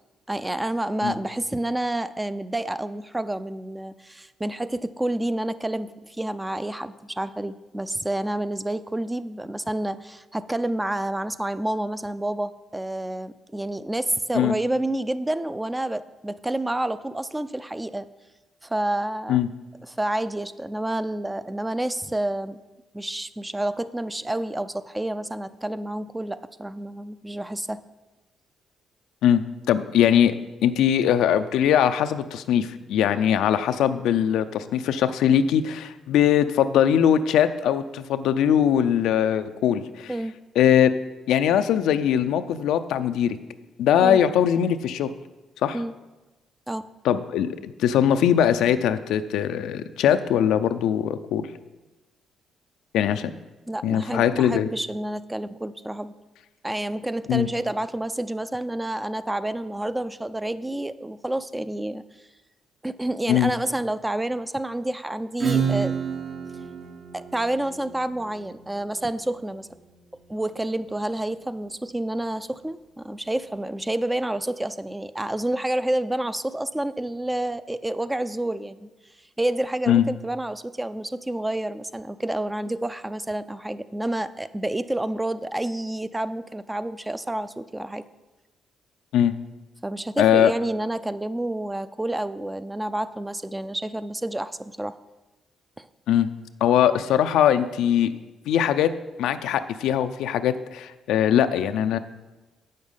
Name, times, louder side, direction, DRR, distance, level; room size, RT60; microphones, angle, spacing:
voice 1, 0.3-18.1 18.6-19.4 19.9-22.6 22.9-27.8 40.1-40.4 44.0-44.2 45.7-45.9 46.7-46.9 53.7-56.1 56.6-62.0 62.8-65.9 67.1-69.7 70.3-78.9 79.4-88.0 89.8-95.0 95.8-95.9, right 1 dB, 10° right, 13 dB, 0.4 m, -29 dB
voice 2, 29.7-40.1 40.6-40.9 41.3-43.4 43.8-45.1 45.6-45.8 47.0-51.5 52.9-53.3 53.8-54.7 57.3-57.5 63.3-63.5 79.9-80.0 89.1-89.3 90.2-90.5 96.1-96.3 96.6-98.1 98.5-98.9 99.2-102.0, left 9 dB, 85° left, 10 dB, 0.4 m, -21 dB
Acoustic guitar / Strum, 65.4-70.8, right 6 dB, 55° right, 1.0 m, -30 dB
8.0 x 6.5 x 5.4 m, 1.1 s
cardioid pair, 90°, 0 cm